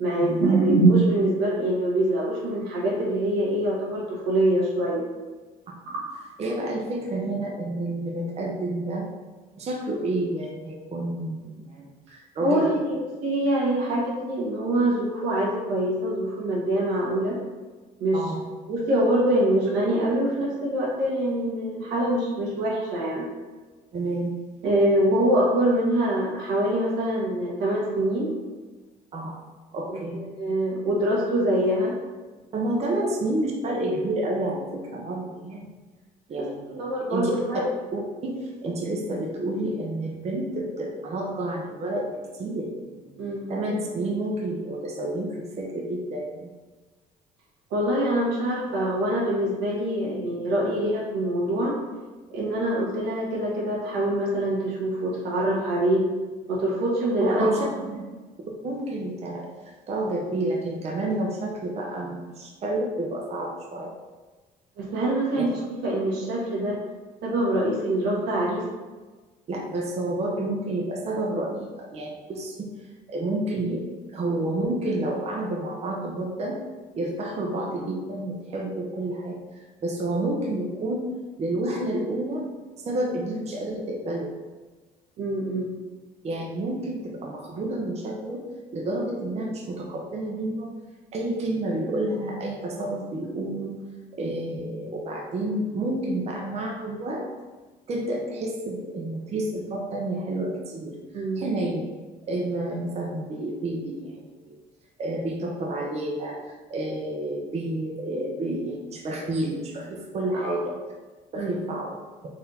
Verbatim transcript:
ما ما بيبقوش بالنسبة ل يعني ما بيزهقوش من الحاجات اللي هي إيه، يعتبر طفولية شوية. هي بقى الفكرة هنا إن اللي متقدم ده شكله إيه؟ يعني هيكون يعني هو راجل. يعني بُصّي، هي هي حاجة يعني إن هو ظروفه عادي كويسة وظروفه المادية معقولة، مش آه. بُصّي هو برضه يعني مش غني أوي وفي نفس الوقت يعني م الحالة مش مش وِحشة يعني. تمام. آآ وهو أكبر منها حوالي مثلًا تمن سنين. آه. و أوكي. ودراسته زيّها. طب ما تمن سنين مش فرق كبير أوي على فكرة برضه يعني. بس يعني تعتبر أنتِ برضه لسه فرق. بتقولي أنتِ لسه بتقولي إن البنت بتبقى ناضجة عن الولد بكتير، يعني إمم. تمن سنين ممكن يبقوا متساويين في الفكر جدًا يعني. والله أنا مش عارفة، هو أنا بالنسبة لي يعني رأيي ليها في الموضوع، إن أنا قُلت لها كده، كده تحاول مثلًا تشوفه وتتعرّف عليه، ما ترفضش من هو لو الأول. شكل حلو ممكن ت تعجب بيه، لكن كمان لو شكل بقى مش حلو بيبقى صعب شوية. بس هل مثلًا أنتِ يعني شايفة إن الشكل ده سبب رئيسي لرفض عريس؟ لأ، بس هو برضه ممكن يبقى سبب رئي يعني بُصّي، ممكن يب هو ممكن لو قعدوا مع بعض مدة يرتاحوا لبعض جدًا ويتحبوا وكل حاجة، بس هو ممكن يكون للوهلة الأولى سبب إنها مش قادرة تقبله. إمم، إمم. يعني ممكن تبقى مخضوضة من شكله لدرجة إنها مش متقبلة منه أي كلمة بيقولها، أي تصرُّف بيقوله، آآ وبعدين ممكن بقى مع الوقت تبدأ تحس بإن في صفات تانية حلوة كتير، إمم. حنيّن، آآ م مثلًا بي بي يعني آآ بيطبطب عليها، آآ بي آآ بي يعني مش بخيل، مش بخيل في كل حاجة، بخيل آه. في عطفه.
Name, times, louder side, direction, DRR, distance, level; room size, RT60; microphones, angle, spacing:
voice 1, 0.0-5.0 12.4-17.4 18.0-18.2 18.7-23.3 24.6-28.3 29.9-31.9 36.4-36.5 36.8-37.6 43.2-43.5 47.7-51.8 52.3-56.0 56.5-57.6 57.9-58.0 64.8-66.8 67.2-68.7 85.2-85.7 101.1-101.4 110.3-110.6 111.4-111.6, right 1 dB, 90° right, -3 dB, 1.2 m, -24 dB
voice 2, 6.4-9.1 9.6-12.7 18.1-18.4 23.9-24.3 29.1-29.3 29.7-30.2 32.5-35.7 36.3-36.8 37.1-37.3 37.9-42.1 42.3-43.1 43.5-46.5 57.2-57.7 58.6-59.5 59.9-63.9 65.4-65.5 69.5-72.7 73.1-73.8 74.1-76.6 77.0-79.4 79.8-81.1 81.4-82.4 82.8-84.3 86.2-88.4 88.7-90.7 91.1-93.8 94.1-97.2 97.9-101.8 102.3-104.6 105.0-110.8 111.3-111.9, right 1 dB, 40° right, -1 dB, 0.7 m, -29 dB
4.0 x 2.7 x 4.1 m, 1.3 s
cardioid pair, 110°, 17 cm